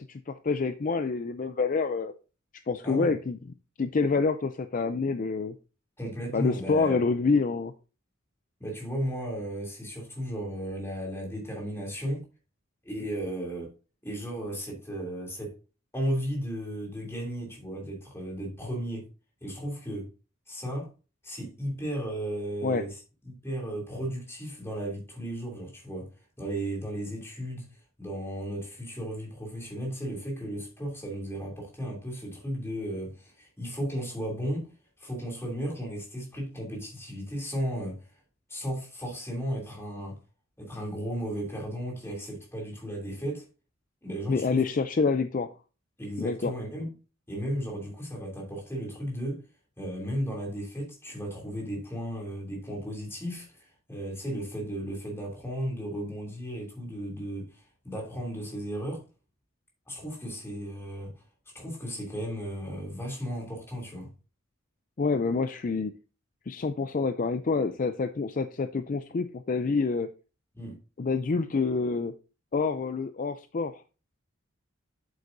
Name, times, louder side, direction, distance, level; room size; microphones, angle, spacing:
voice 1, 0.0-2.1 2.7-3.4 3.8-5.5 6.3-7.7 22.6-22.8 44.3-45.5 46.2-46.5 65.0-65.9 66.5-70.1 71.0-72.1 72.5-73.8, left 4 dB, 40° left, 0.4 m, -27 dB
voice 2, 2.8-3.1 6.0-7.0 8.6-12.2 12.8-13.7 14.0-15.6 15.9-19.0 19.4-20.1 20.5-20.9 21.2-23.0 23.2-26.1 26.4-27.7 28.0-34.7 35.0-38.1 38.5-40.2 40.6-43.5 44.0-44.6 46.0-46.9 47.3-49.4 49.8-59.0 59.9-61.1 61.5-64.1 70.5-70.8, equal, 10° left, 2.9 m, -35 dB
8.2 x 7.8 x 2.6 m
head